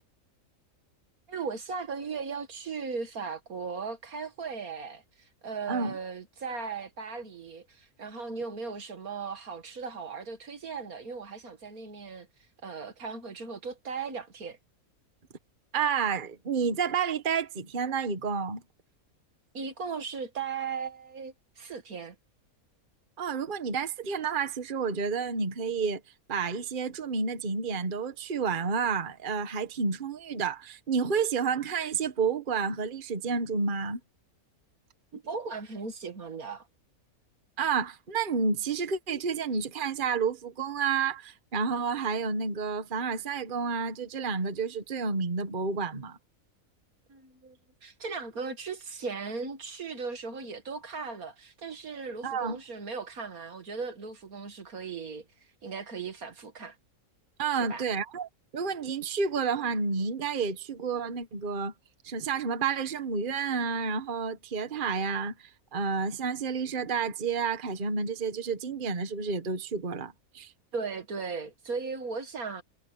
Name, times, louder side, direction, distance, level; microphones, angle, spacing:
voice 1, 1.3-12.3 12.6-14.6 19.5-22.2 35.1-36.7 47.1-55.3 55.6-56.8 57.6-57.8 70.7-72.6, right 5 dB, 75° right, 2.3 m, -37 dB
voice 2, 15.7-18.6 23.2-26.0 26.3-34.0 37.6-46.2 52.2-52.6 57.4-61.7 62.0-70.5, right 5 dB, 35° right, 1.3 m, -30 dB
omnidirectional pair, 1.5 m